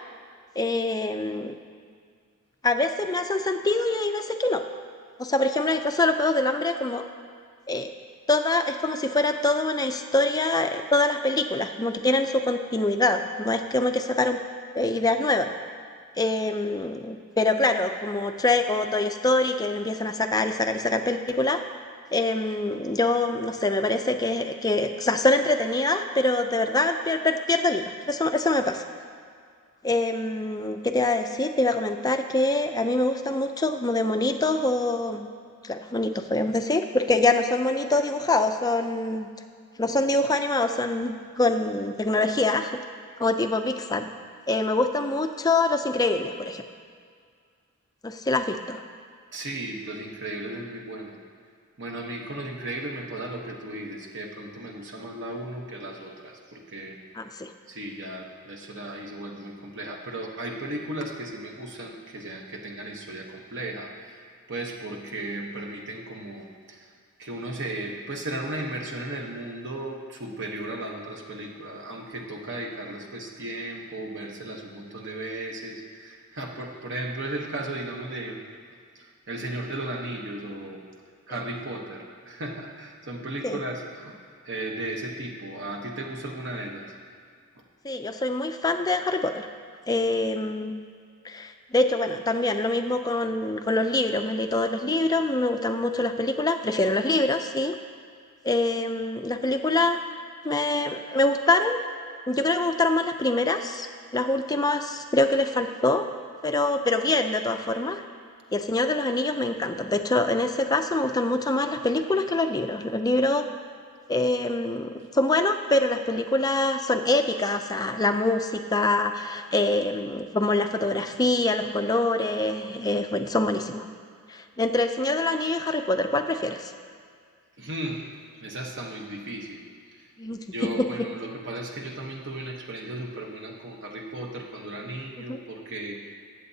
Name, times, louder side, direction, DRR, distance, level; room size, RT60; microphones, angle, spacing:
voice 1, 0.6-1.5 2.6-4.6 5.2-7.0 7.7-7.9 8.3-14.4 14.7-15.6 16.2-21.6 22.1-28.8 29.8-35.3 35.6-39.3 39.8-42.8 43.2-44.1 44.5-46.6 48.0-48.8 57.2-57.5 83.4-83.6 87.8-89.5 89.9-90.7 91.2-97.8 98.4-100.0 100.4-101.8 102.3-103.9 104.1-106.0 106.4-108.0 108.5-113.5 114.1-123.9 124.3-126.7 130.2-130.4 130.8-130.9 135.3-135.4, left 2 dB, 15° left, 7 dB, 0.4 m, -24 dB
voice 2, 49.3-51.2 51.8-57.0 57.7-66.9 67.2-78.4 78.9-80.8 81.3-84.2 84.4-86.9 127.6-128.1 128.4-129.6 129.9-130.1 130.5-136.1, right 1 dB, 55° right, 0 dB, 1.0 m, -35 dB
21.0 x 7.9 x 2.8 m, 2.1 s
head